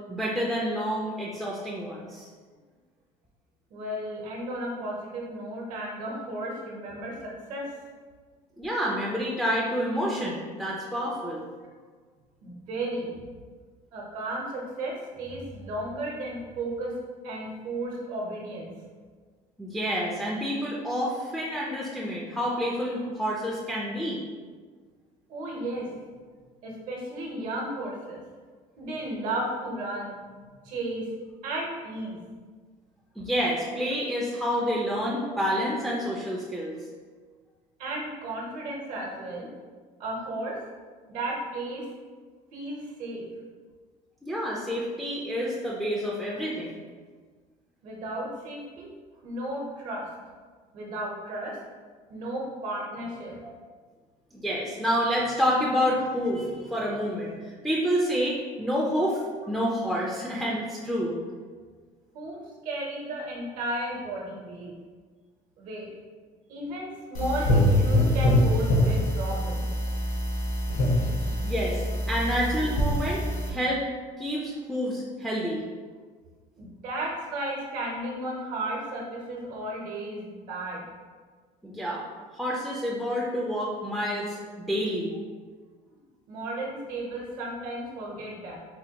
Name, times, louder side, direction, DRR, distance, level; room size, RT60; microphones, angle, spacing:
voice 1, 0.1-2.3 8.6-11.4 19.6-24.2 33.2-36.8 44.2-46.8 54.3-59.2 59.5-61.1 71.4-73.9 74.2-75.6 81.6-82.0 82.3-85.1, equal, ahead, -5 dB, 0.3 m, -28 dB
voice 2, 3.7-7.7 12.4-13.2 13.9-16.9 17.2-18.7 25.3-25.9 26.6-28.2 28.8-30.2 30.6-31.1 31.4-32.2 37.8-39.5 40.0-40.5 41.1-41.8 42.5-43.2 47.8-48.9 49.2-50.0 50.7-51.6 52.1-53.4 62.1-62.4 62.6-64.7 65.6-65.9 66.5-69.6 76.6-80.8 86.3-88.6, right 1 dB, 65° right, -3 dB, 0.7 m, -34 dB
sound 1, 67.1-73.5, left 1 dB, 65° left, 0.7 m, -24 dB
4.3 x 2.2 x 2.8 m, 1.5 s
cardioid pair, 150°, 15 cm